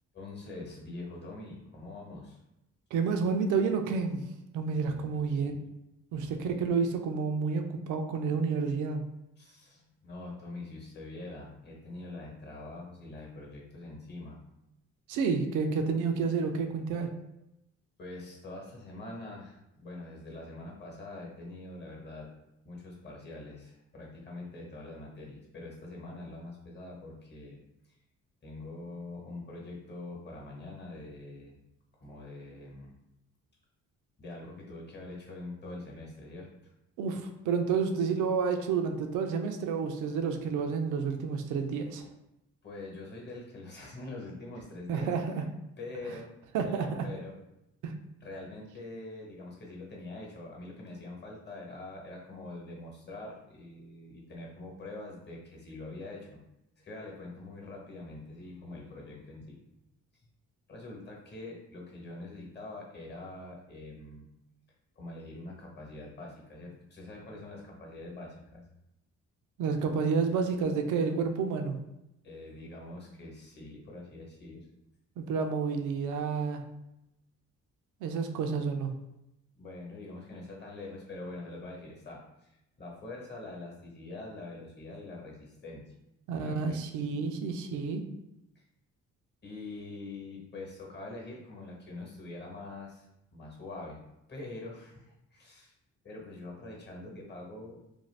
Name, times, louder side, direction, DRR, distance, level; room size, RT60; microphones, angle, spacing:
voice 1, 0.1-2.4 4.7-5.6 6.1-6.4 9.4-14.4 18.0-22.3 22.6-27.6 28.4-31.5 32.0-32.9 34.2-36.7 42.6-45.2 45.8-46.3 46.6-47.4 48.2-56.4 56.8-59.6 60.7-64.2 65.0-68.6 72.2-74.7 79.6-82.5 82.8-85.8 86.4-86.8 89.4-93.0 93.3-94.0 94.3-95.7 96.0-97.8, left 2 dB, 35° left, -1 dB, 1.0 m, -44 dB
voice 2, 2.9-4.2 4.5-5.5 6.1-9.0 15.1-17.1 37.0-42.1 44.9-45.5 46.5-47.1 47.8-47.9 69.6-71.8 75.2-76.6 78.0-79.0 86.3-88.0, right 5 dB, 85° right, 5 dB, 0.5 m, -30 dB
2.6 x 2.4 x 3.2 m, 0.87 s
cardioid pair, 90°, 30 cm